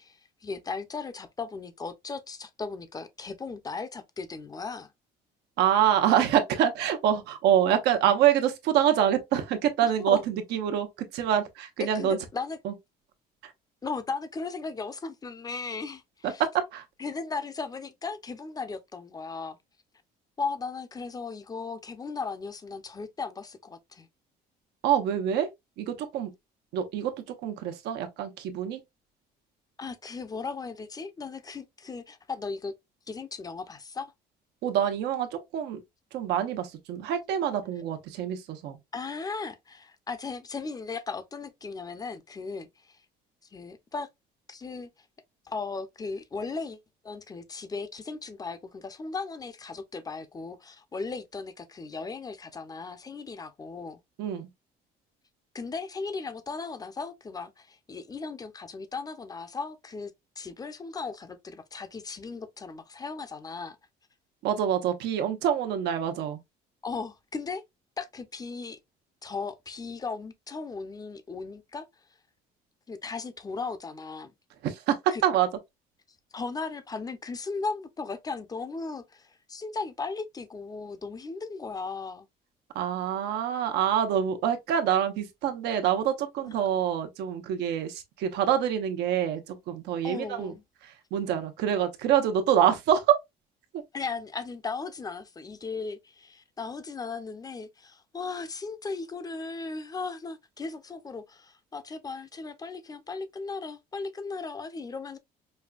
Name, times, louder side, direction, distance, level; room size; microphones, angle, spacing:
voice 1, 0.0-4.9 9.8-10.2 11.9-12.6 13.8-16.4 17.0-19.6 20.4-24.1 29.8-32.7 33.1-34.1 38.9-43.0 43.5-44.1 44.5-44.9 45.5-54.0 55.5-60.1 60.4-63.8 66.8-67.6 68.0-68.8 69.2-71.9 72.9-74.3 75.1-75.2 76.3-82.3 90.0-90.6 93.9-105.2, left 4 dB, 20° left, 0.6 m, -37 dB
voice 2, 5.6-10.9 11.1-12.2 12.6-12.7 13.4-13.5 16.2-16.8 24.8-25.5 25.8-26.3 26.7-28.8 34.6-35.8 36.1-38.8 54.2-54.5 64.4-66.4 74.6-75.5 82.7-90.5 90.8-93.2, right 9 dB, 80° right, 0.9 m, -26 dB
5.3 x 2.2 x 2.3 m
cardioid pair, 110°, 17 cm